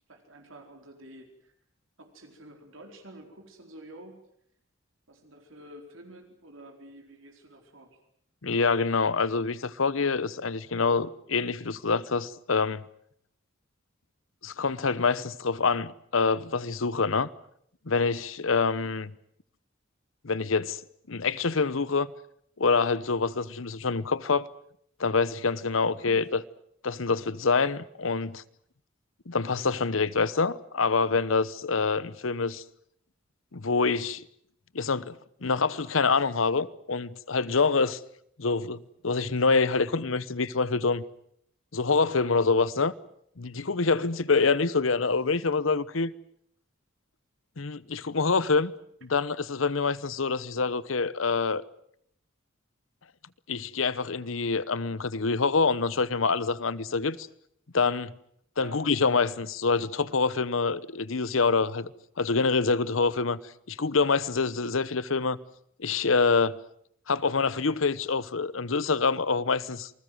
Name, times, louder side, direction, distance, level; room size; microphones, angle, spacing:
voice 1, 0.1-1.5 2.0-4.2 5.1-8.0 25.8-26.2 58.6-58.8, right 1 dB, 75° right, 4.4 m, -49 dB
voice 2, 8.4-12.8 14.4-17.3 17.9-19.1 20.2-20.8 21.1-22.1 22.6-24.5 25.0-26.4 26.8-28.4 29.3-32.6 33.5-34.2 34.7-38.0 38.4-41.0 41.7-42.9 43.4-46.1 47.6-48.7 49.1-51.6 53.5-57.3 57.7-58.1 58.6-61.9 62.2-63.4 63.7-65.4 65.8-66.6 67.1-69.9, left 4 dB, 80° left, 0.9 m, -26 dB
28.0 x 20.5 x 7.8 m
head